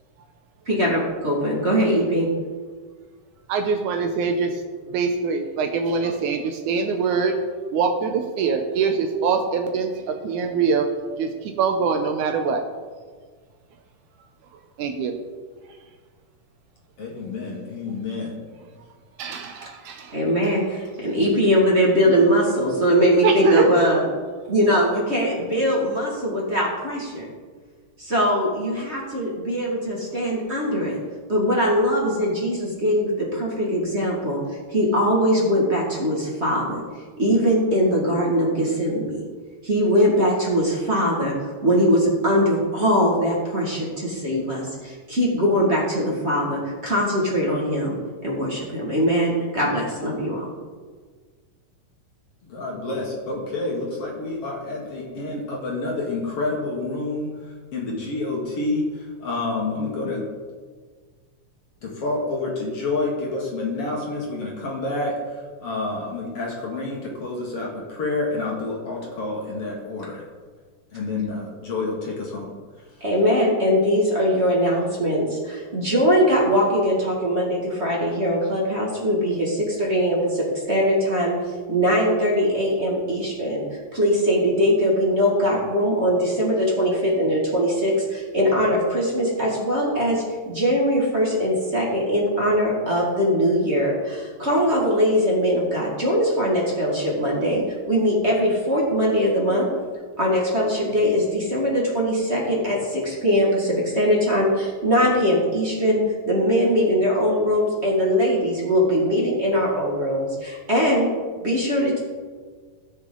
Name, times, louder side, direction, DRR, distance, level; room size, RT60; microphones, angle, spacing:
voice 1, 0.6-2.3 20.1-24.0 24.5-27.3 28.0-31.0 31.3-34.4 34.7-36.8 37.2-39.2 39.6-41.3 41.6-50.4 73.0-99.7 100.2-111.1 111.4-112.0, equal, 25° right, -4 dB, 1.7 m, -21 dB
voice 2, 3.5-4.6 4.9-7.4 7.7-10.9 11.2-12.6 14.8-15.1 19.2-20.2 23.2-23.7, right 5 dB, 75° right, 5 dB, 2.1 m, -23 dB
voice 3, 17.0-18.3 52.4-60.2 61.8-70.2 70.9-72.6, left 2 dB, 50° left, -2 dB, 2.2 m, -28 dB
16.5 x 6.7 x 3.9 m, 1.5 s
omnidirectional pair, 3.8 m